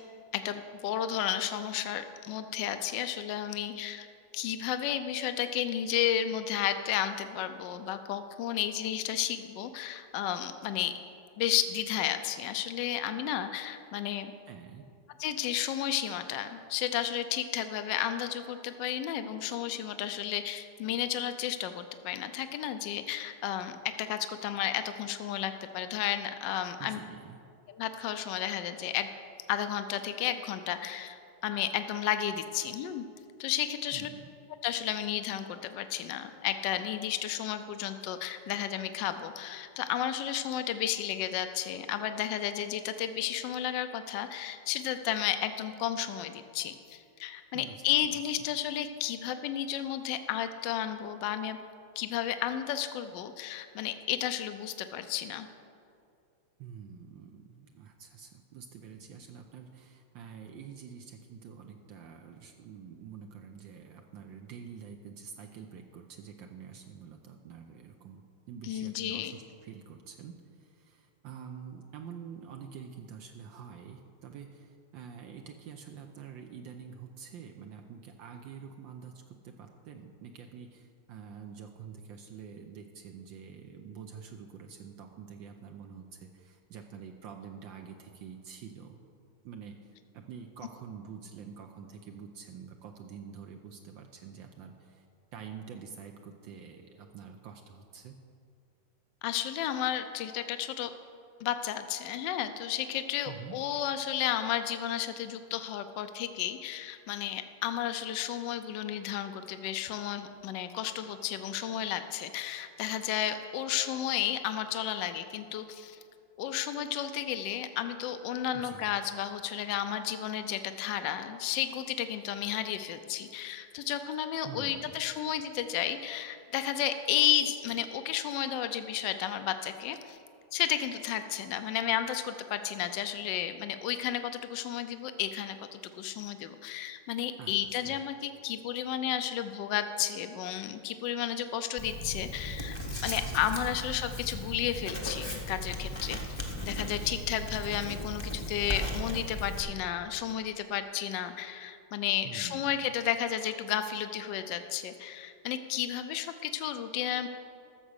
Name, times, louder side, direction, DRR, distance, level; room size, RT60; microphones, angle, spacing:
voice 1, 0.3-4.1 4.3-10.9 11.4-14.3 15.2-23.7 24.0-27.0 27.7-29.1 29.5-33.1 33.4-34.1 34.6-51.6 52.0-55.5 68.6-69.3 99.2-100.9 101.4-116.0 116.4-130.2 130.5-157.3, left 11 dB, 70° left, 9 dB, 1.2 m, -32 dB
voice 2, 14.5-14.9 26.8-27.4 33.9-34.3 47.5-47.8 56.6-89.0 89.4-95.0 95.3-98.1 103.2-103.6 118.5-118.9 124.4-124.9 137.4-138.0 143.3-143.8 152.2-152.7, right 7 dB, 75° right, 4 dB, 1.4 m, -47 dB
Writing, 141.8-149.6, left 1 dB, 20° left, 0.7 m, -37 dB
14.0 x 6.9 x 6.4 m, 2.5 s
omnidirectional pair, 2.2 m